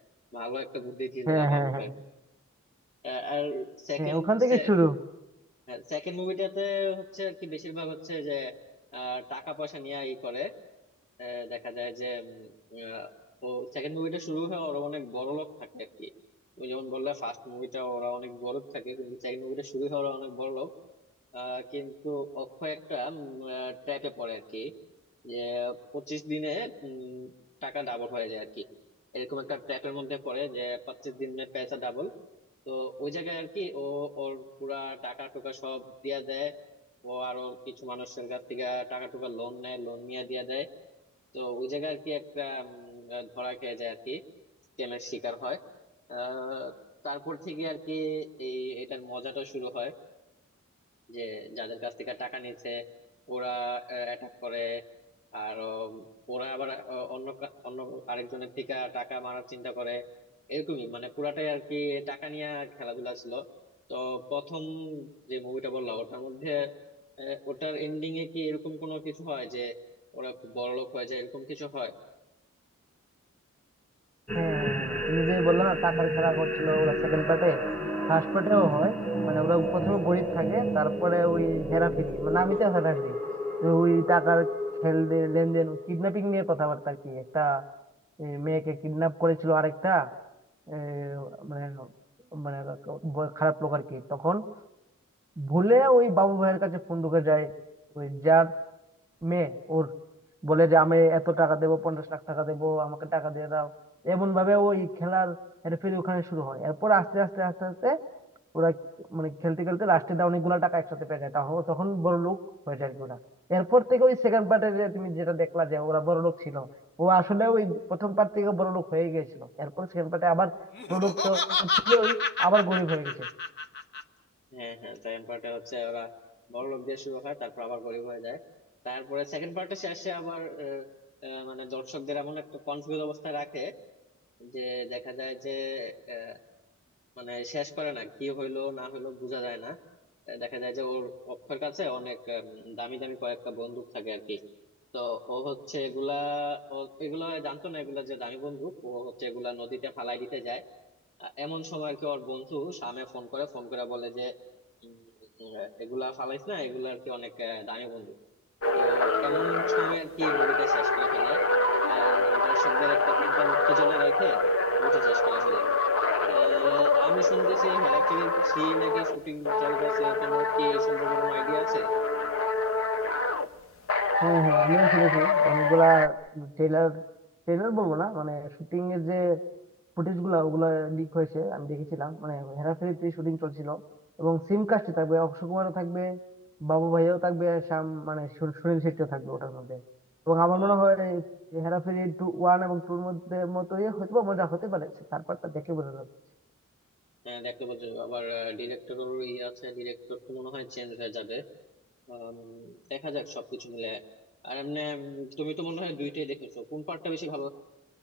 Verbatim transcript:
ভালো একটা বুদ্ধি ছিল হ্যাঁ আমার হ্যাঁ হ্যাঁ ওটাই। আহ, আর হ্যাঁ সেকেন্ড ওখান থেকে শুরু। সেকেন্ড মুভিটাতে হচ্ছে আর কি বেশিরভাগ হচ্ছে যে আহ, টাকা পয়সা নিয়ে ই করে। আহ, দেখা যায় যে উম, আহ, ও সেকেন্ড মুভিটা শুরু হয় ওরা অনেক বড় লোক থাকে আর কি। তুমি যেমন বললে ফার্স্ট মুভিটা ওরা অনেক গরিব থাকে, কিন্তু সেকেন্ড মুভিটা শুরু হয় ওরা অনেক বড় লোক। আহ, কিন্তু অক্ষয় একটা ট্র্যাপে পড়ে আর কি, যে পঁচিশ দিনে উম, টাকা ডাবল হয়ে যায় আর কি। এরকম একটা ট্র্যাপের মধ্যে পড়ে যে পঁচিশ দিনে পয়সা ডাবল। তো ওই জায়গায় আর কি ও ওর পুরা টাকা টুকা সব দিয়া দেয়। ও আরো কিছু মানুষের কাছ থেকে টাকা টুকা লোন নেয়, লোন নিয়ে দিয়া দেয়। তো ওই জায়গায় আর কি একটা উম, ধরা খেয়ে যায় আর কি, স্ক্যামের শিকার হয়। আহ তারপর থেকে আর কি এই এটার মজাটা শুরু হয়, যে যাদের কাছ থেকে টাকা নিচ্ছে ওরা অ্যাটাক করে। আর উম, ওরা আবার আহ, অন্য কা- অন্য আরেকজনের থেকে টাকা মারার চিন্তা করে। এরকমই মানে পুরাটাই আর কি টাকা নিয়ে খেলাধুলা ছিল। তো প্রথম যে মুভিটা বললাম ওটার মধ্যে আহ, ওটার এন্ডিং এ কি এরকম কোনো কিছু হয় যে ওরা খুব বড় লোক হয়ে যায়, এরকম কিছু হয়? হ্যাঁ হ্যাঁ হ্যাঁ, তুমি যে বললে না টাকার খেলা করছিল ওরা সেকেন্ড পার্টে, ফার্স্ট পার্টেও হয়। মানে ওরা প্রথমে গরিব থাকে, তারপরে ওই হেরাফেরি, মানে নামই তো হেরাফেরি। তো ওই টাকার খেল দে- লেনদেন, কিডন্যাপিং নিয়ে কথাবার্তা আর কি। একটা এ, মেয়েকে কিডন্যাপ করেছিল আরেকটা এ, মানে মানে ব- খারাপ লোক আর কি। তখন ভুলে ওই বাবু ভাইয়ের কাছে ফোন ঢুকে যায়, ওই যার মেয়ে ওর, বলে যে আমি এত টাকা দেবো, পঞ্চাশ লাখ টাকা দেবো, আমাকে টাকা দিয়ে দাও। এমন ভাবে ওই খেলার হেরফেরি ওখানে শুরু হয়। এরপর আস্তে আস্তে আস্তে আস্তে ওরা মানে খেলতে খেলতে লাস্টে দা অনেকগুলো টাকা একসাথে পেয়ে যায়, তাহলে তখন বড় লোক হয়ে যায় আর কি ওরা। এরপর থেকে ওই সেকেন্ড পার্টে যে তুমি যেটা দেখলা যে ওরা বড় লোক ছিল, ও আসলে ওই প্রথম পার্ট থেকে বড় লোক হয়ে গিয়েছিল, এরপর সেকেন্ড পার্টে আবার বড় লোক তো থেকে ওই আবার গরিব হয়ে গেছে। হ্যাঁ হ্যাঁ, সেকেন্ড পার্টে হচ্ছে ওরা বড় লোক দিয়ে শুরু হয়, তারপর আবার গরিব হয়ে যায়। তারপরে সেকেন্ড পার্টে শেষে আবার আহ, আহ, মানে দর্শকদের এমন একটা কনফিউজ অবস্থায় রাখে যে দেখা যায় যে আহ, মানে শেষ করে না, কি হইলো না হইলো বোঝা যায় না। আহ, দেখা যায় যে ওর অক্ষর কাছে অনেক উম, দামি দামি কয়েকটা বন্দুক থাকে আর কি। তো ও হচ্ছে এগুলা, ও এগুলো জানতো না এগুলা যে দামি বন্দুক। ও হচ্ছে এগুলা নদীতে ফালাই দিতে যায়। আহ, এমন সময় আর কি ওর বন্ধু সামনে ফোন করে ফোন করে বলে যে উম, উম, এগুলা ফালাইস না, এগুলা আর কি অনেক আহ, দামি বন্ধু। তো এমন সময় আর কি মুভিটা শেষ করে ফেলে। আহ, মানে দর্শকদের একটা চিন্তার উত্তেজনা রেখে মুভিটা শেষ করে ফেলে। আহ, আমি শুনতেছি হেরাফেরি থ্রি নাকি শুটিং চলতেছে, তোমার কি এই সম্পর্কে কোনো আইডিয়া আছে? হ্যাঁ হ্যাঁ, আমিও শুনেছি অনেকগুলা ট্রেলার, ট্রেলার বলবো না, মানে শুটিং এর যে ফুটেজ গুলা ওগুলা লিক হয়েছে, আমি দেখেছিলাম। মানে হেরাফেরিতে শুটিং চলছিল, এবং সিম কাস্টে থাকবে, অক্ষয় কুমারও থাকবে, বাবু ভাইয়াও থাকবে, শ্যাম মানে সু- সুনীল শেট্টিও থাকবে ওটার মধ্যে। এবং আমার মনে হয় এই হেরাফেরি টু ওয়ান এবং টুর মধ্যে মতোই হয়তো বা মজা হতে পারে, তারপরটা দেখে বোঝা যাবে। হ্যাঁ, দেখতে পাচ্ছি আবার ডিরেক্টরও ইয়ে আছে, ডিরেক্টর তো মনে হয় চেঞ্জ হয়ে যাবে। আম, দেখা যাক সবকিছু মিলে। আর এমনি উম, তুমি তো মনে হয় দুইটাই দেখেছো, কোন পার্টটা বেশি ভালো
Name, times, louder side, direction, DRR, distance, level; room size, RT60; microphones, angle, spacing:
voice 1, 0.3-1.9 3.0-4.7 5.7-8.5 8.9-10.5 11.2-13.1 13.4-15.5 15.7-16.1 16.6-20.7 21.3-24.7 25.2-27.3 27.6-28.6 29.1-32.1 32.7-36.5 37.0-40.7 41.3-44.2 44.8-45.6 46.1-46.7 47.0-49.9 51.1-52.8 53.3-54.8 55.3-60.0 60.5-63.5 63.9-66.7 67.2-69.7 70.1-71.9 124.5-126.1 126.5-128.4 128.8-130.9 131.2-133.7 134.4-136.4 137.2-139.8 140.3-144.4 144.9-150.6 151.2-154.3 154.8-155.1 155.4-158.1 158.7-161.4 161.8-164.4 164.8-165.6 166.2-171.9 190.5-190.7 197.2-201.4 202.1-204.0 204.4-207.5, left 1 dB, 30° left, 5 dB, 1.5 m, -35 dB
voice 2, 1.3-2.0 4.0-5.0 74.3-77.6 78.1-79.0 79.2-83.2 83.6-84.5 84.8-87.6 88.2-90.1 90.7-91.9 92.3-94.5 95.4-97.5 98.0-98.5 99.2-99.9 100.4-103.7 104.0-105.4 105.6-108.0 108.5-112.4 112.7-113.2 113.5-116.7 117.0-120.5 120.9-123.3 174.2-177.0 177.5-179.4 180.0-183.8 184.2-186.2 186.6-189.8 190.3-191.2 191.5-196.1, right 1 dB, 15° right, 9 dB, 0.9 m, -26 dB
sound 1, 74.3-87.0, equal, 5° left, 1.2 m, -31 dB
Laughter, 120.8-124.0, left 4 dB, 50° left, 1.2 m, -28 dB
sound 2, 158.6-169.2 169.5-173.5 173.9-176.1, left 3 dB, 65° left, 0.9 m, -25 dB
29.0 x 23.5 x 7.4 m, 0.94 s
head